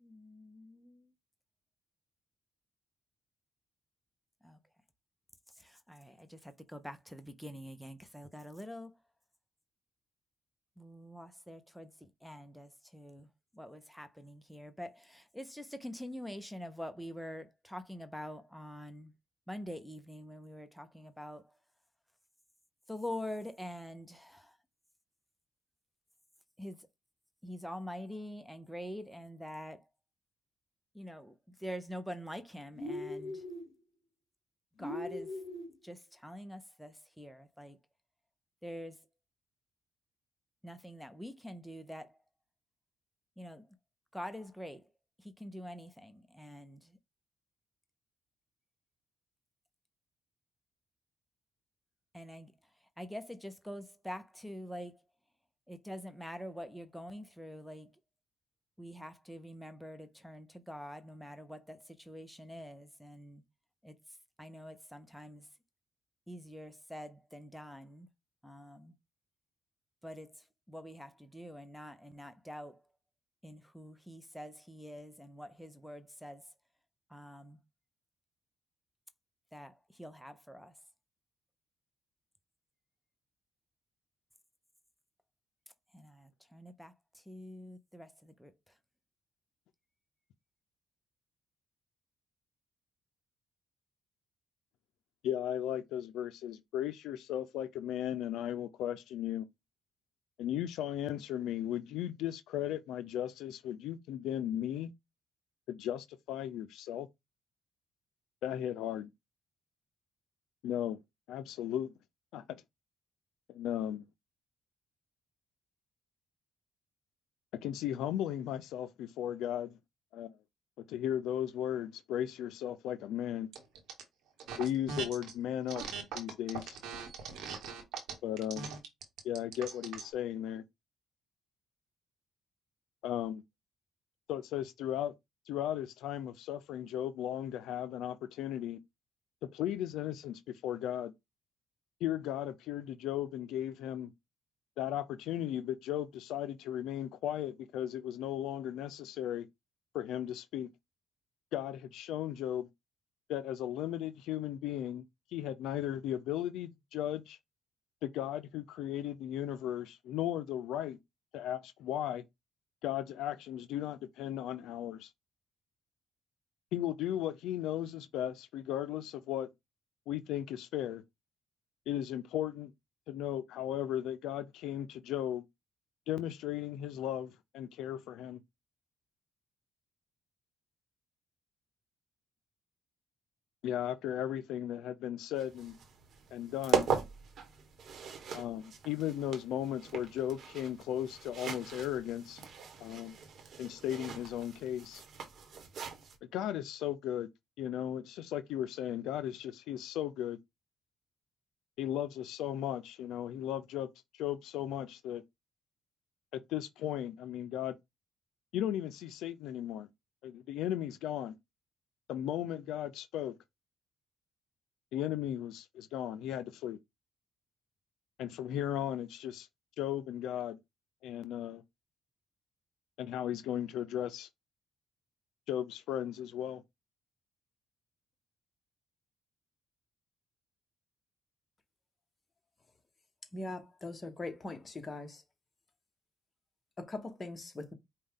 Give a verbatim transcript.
Okay. All right, I just had to go back to the beginning again because I got a little lost there towards the end as to what was happening here. But it's just a continuation of what we were talking about on Monday evening when we were talking about the Lord and his he's almighty and great, and that, you know, there's no one like him. And God is just telling us this here. Like, there's nothing that we can do that, you know, God is great. He can do anything. And and I I guess it just goes back to, like, it doesn't matter what you're going through. Like, we have to remember to turn to God no matter what that situation is. And it's, I know it's sometimes easier said than done, um, but it's what we have to do, and not and not doubt in who he says he is and what his word says um, that he'll have for us. And I'll turn it back to the rest of the group. Yeah, I like those verses. Brace yourself like a man, and I will question you. And you shall answer me. Would you discredit my justice? Would you condemn me to justify yourself? That hit hard. No, absolutely not. And um, I can see humbling myself before God, uh, but to hear those words, brace yourself like a man. We use the word man up these days. But um, yeah, I get what he's saying there. Um, so it says, throughout throughout his time of suffering, Job longed to have an opportunity to plead his innocence before God. Here God appeared to Job and gave him that opportunity, but Job decided to remain quiet because it was no longer necessary for him to speak. God had shown Job that as a limited human being, he had neither the ability to judge the God who created the universe, nor the right to ask why God's actions do not depend on ours. He will do what he knows is best, regardless of what we think is fair. It is important to note, however, that God came to Job, demonstrating his love and care for him. Yeah, after everything that had been said and, and done, um, even those moments where Job came close to almost arrogance um, in stating his own case. But God is so good, you know, it's just like you were saying, God is just, he is so good. He loves us so much, you know, he loved Job, Job so much that at this point, I mean, God, you don't even see Satan anymore. The enemy's gone. The moment God spoke, the enemy was is gone. He had to flee. And from here on, it's just Job and God, and uh, and how he's going to address Job's friends as well. Yeah, those are great points, you guys. A couple things with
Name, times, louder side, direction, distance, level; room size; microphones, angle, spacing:
voice 1, 0.0-1.1 4.4-4.6 5.6-8.9 10.8-19.1 19.5-21.6 22.9-24.6 26.6-26.9 27.4-29.9 30.9-33.4 34.8-35.4 35.8-37.8 38.6-39.0 40.6-42.2 43.4-43.8 44.1-44.8 45.2-47.0 52.1-52.5 53.0-55.0 55.7-57.9 58.8-63.4 63.8-64.0 64.4-65.5 66.3-68.1 68.4-68.9 70.0-72.8 73.4-76.4 77.1-77.6 79.5-80.8 85.9-88.7, equal, ahead, 0.6 m, -46 dB
sound 1, 32.8-33.7 34.8-35.7, left 2 dB, 65° left, 0.9 m, -40 dB
voice 2, 95.2-99.5 100.4-104.9 105.7-107.1 108.4-109.1 110.6-111.0 111.3-111.9 112.3-112.6 113.5-114.0 117.6-119.8 120.1-120.3 120.9-123.5 124.6-125.8 126.1-126.8 128.2-128.7 129.2-130.6 133.0-133.4 134.3-135.1 135.5-138.8 139.5-141.1 142.0-144.1 144.8-149.5 149.9-150.7 151.5-152.7 153.3-155.0 155.3-157.4 158.0-161.0 161.3-162.2 162.8-165.1 166.7-169.5 170.1-171.0 171.9-172.7 173.1-175.4 176.1-178.4 183.6-185.8 186.3-186.9 188.3-192.4 192.8-193.2 193.6-195.0 196.3-197.3 197.6-200.4 201.8-203.9 204.1-205.2 206.3-207.7 208.5-209.9 210.2-211.3 212.1-213.4 214.9-216.8 218.2-219.5 219.8-220.6 221.0-221.6 223.0-224.3 225.5-226.6, left 11 dB, 90° left, 0.4 m, -36 dB
sound 2, 123.5-124.0 124.4-125.3 125.7-130.1, right 6 dB, 85° right, 1.2 m, -40 dB
sound 3, 185.3-196.2, right 6 dB, 65° right, 1.1 m, -39 dB
voice 3, 233.3-235.2 236.8-237.7, left 2 dB, 30° left, 1.1 m, -41 dB
5.2 x 2.3 x 3.5 m
cardioid pair, 90°, 0 cm